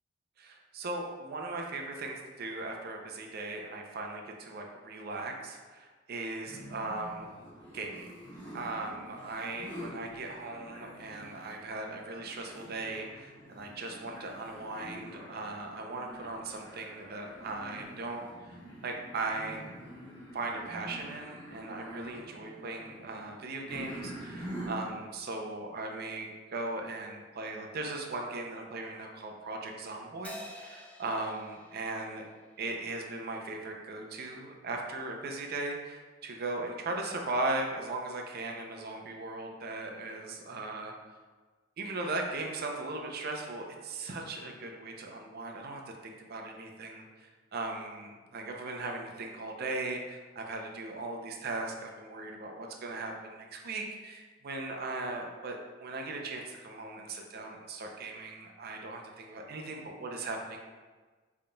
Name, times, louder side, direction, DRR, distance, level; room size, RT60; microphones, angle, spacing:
voice 1, 0.4-7.3 7.7-8.2 8.5-18.6 18.8-19.6 20.3-32.2 32.6-40.9 41.8-60.6, right 2 dB, 55° right, 2 dB, 0.5 m, -38 dB
sound 1, 6.4-25.2, equal, 25° left, 1.3 m, -46 dB
Crash cymbal, 30.2-32.9, equal, 5° left, 0.4 m, -48 dB
3.7 x 3.6 x 2.2 m, 1.4 s
head